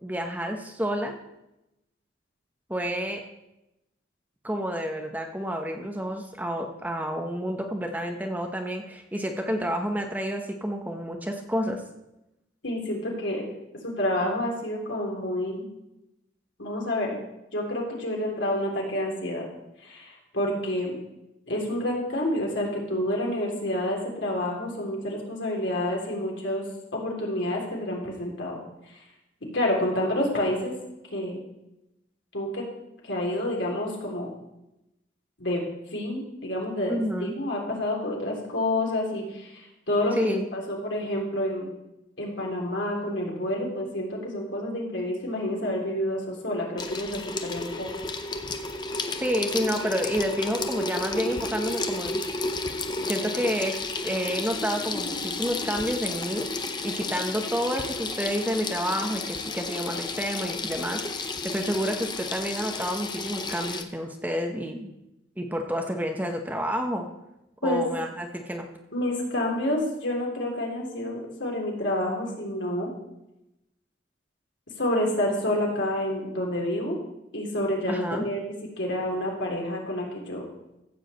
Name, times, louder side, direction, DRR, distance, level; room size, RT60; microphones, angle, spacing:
voice 1, 0.0-1.1 2.7-3.2 4.4-11.8 36.9-37.3 40.1-40.5 49.2-52.2 53.1-53.8 54.0-56.5 56.8-64.9 65.4-67.1 67.6-68.7 77.9-78.3, equal, 10° right, 3 dB, 0.9 m, -29 dB
voice 2, 12.6-13.4 13.8-15.7 16.6-17.2 17.5-19.4 19.8-21.0 21.5-26.6 26.9-28.6 29.5-30.7 31.1-31.4 32.3-32.6 33.0-34.3 35.4-35.6 35.9-41.7 42.2-47.9 67.6-67.8 68.9-72.9 74.8-77.0 77.3-80.4, left 1 dB, 75° left, -1 dB, 3.4 m, -28 dB
Water tap faucet / Sink (filling or washing), 46.8-63.8, left 3 dB, 25° left, 0.7 m, -32 dB
14.5 x 4.9 x 7.7 m, 0.91 s
head